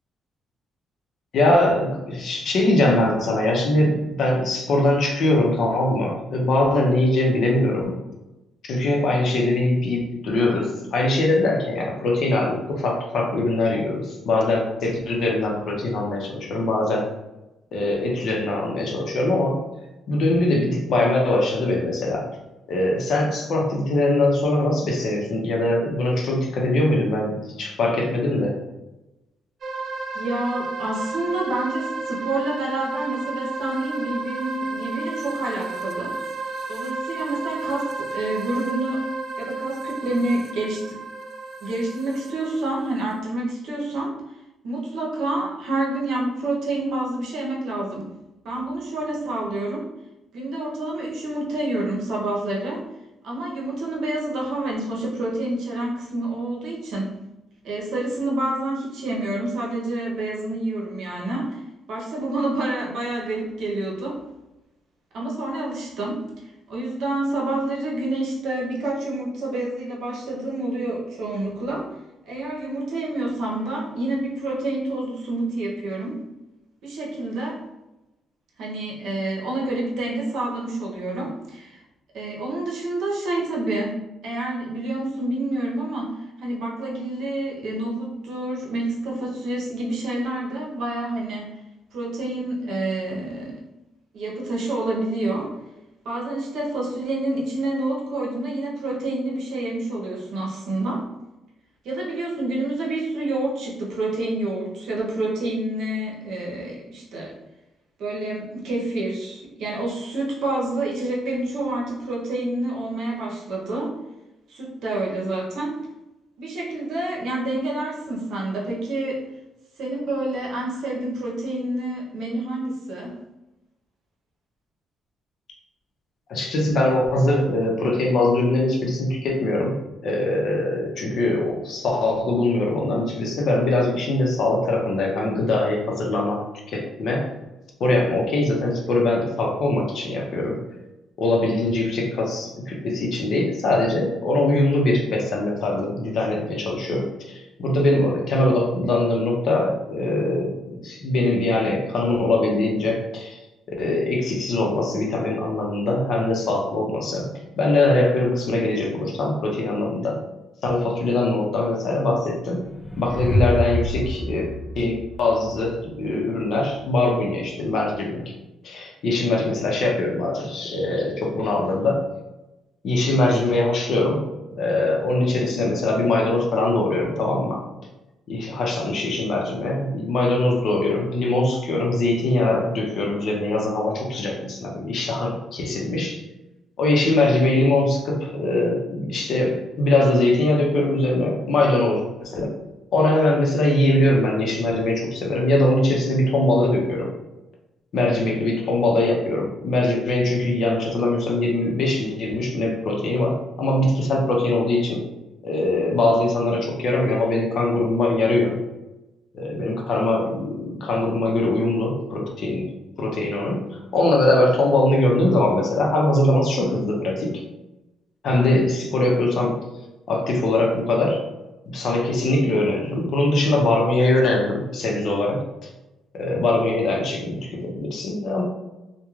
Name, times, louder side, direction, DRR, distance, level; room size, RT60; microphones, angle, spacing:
voice 1, 1.3-7.9 8.6-17.1 17.7-19.6 20.1-22.3 22.7-28.6 126.3-129.7 130.0-136.5 136.7-137.3 137.8-140.6 141.2-153.4 153.8-157.3 157.6-160.2 160.6-162.6 163.0-164.5 164.7-168.2 168.6-172.0 172.8-174.2 174.6-177.6 178.3-186.2 186.8-192.5 192.9-197.1 197.9-205.0 205.4-208.6 209.3-212.7 213.0-213.6 213.9-217.3 218.2-219.6 220.1-221.2 221.7-225.7 226.1-228.4, left 2 dB, 65° left, 0 dB, 0.6 m, -22 dB
sound 1, 29.6-43.2, right 3 dB, 55° right, 0.3 m, -32 dB
voice 2, 30.1-36.1 36.7-39.0 39.4-41.0 41.6-44.2 44.6-48.1 48.4-49.8 50.3-52.8 53.2-57.1 57.6-61.6 61.9-64.2 65.1-66.2 66.7-71.9 72.3-76.2 76.8-77.6 78.6-81.8 82.1-83.9 84.2-86.1 86.4-91.5 91.9-93.6 94.1-95.5 96.0-101.0 101.8-107.3 108.0-113.9 114.5-115.8 116.4-119.2 119.8-123.2, right 2 dB, 75° right, -2 dB, 0.7 m, -28 dB
sound 2, 162.4-165.9, equal, 20° left, 0.4 m, -26 dB
3.0 x 2.2 x 2.4 m, 0.98 s
cardioid pair, 90°, 0 cm